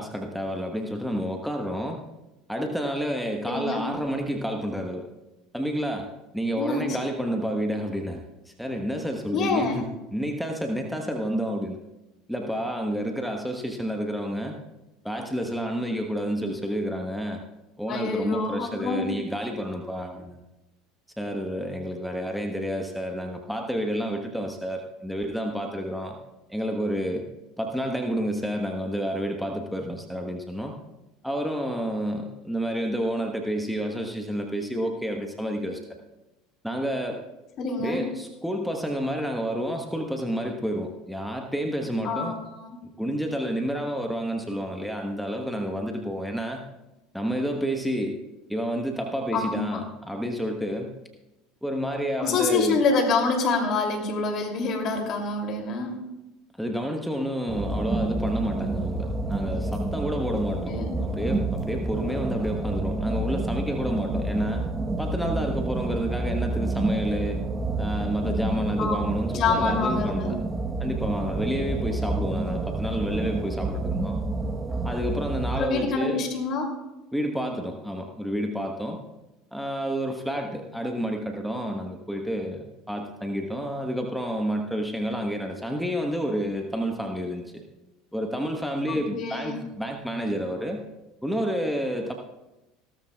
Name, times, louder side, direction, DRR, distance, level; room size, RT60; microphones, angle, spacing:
voice 1, 0.0-2.0 2.5-5.1 5.5-6.1 6.3-9.8 10.1-11.8 12.3-14.6 15.0-17.4 17.8-20.4 21.2-26.2 26.5-27.3 27.6-30.8 31.2-36.0 36.6-37.2 37.8-42.4 42.8-46.6 47.1-48.2 48.5-50.9 51.6-52.8 56.6-64.6 65.0-67.4 67.8-70.4 70.8-74.2 74.8-76.2 77.1-79.0 79.5-87.6 88.1-90.8 91.2-92.1, equal, ahead, 3 dB, 1.3 m, -29 dB
voice 2, 3.5-3.8 6.6-7.0 9.3-9.8 17.9-19.1 37.6-38.0 42.0-42.7 49.3-49.8 52.2-56.1 60.3-61.0 68.8-69.0 69.3-70.3 75.6-76.7 88.9-89.6, left 4 dB, 50° left, 2 dB, 2.9 m, -27 dB
sound 1, 57.5-75.6, right 2 dB, 20° right, 1.1 m, -29 dB
17.0 x 13.0 x 2.4 m, 0.97 s
hypercardioid pair, 75°, 0 cm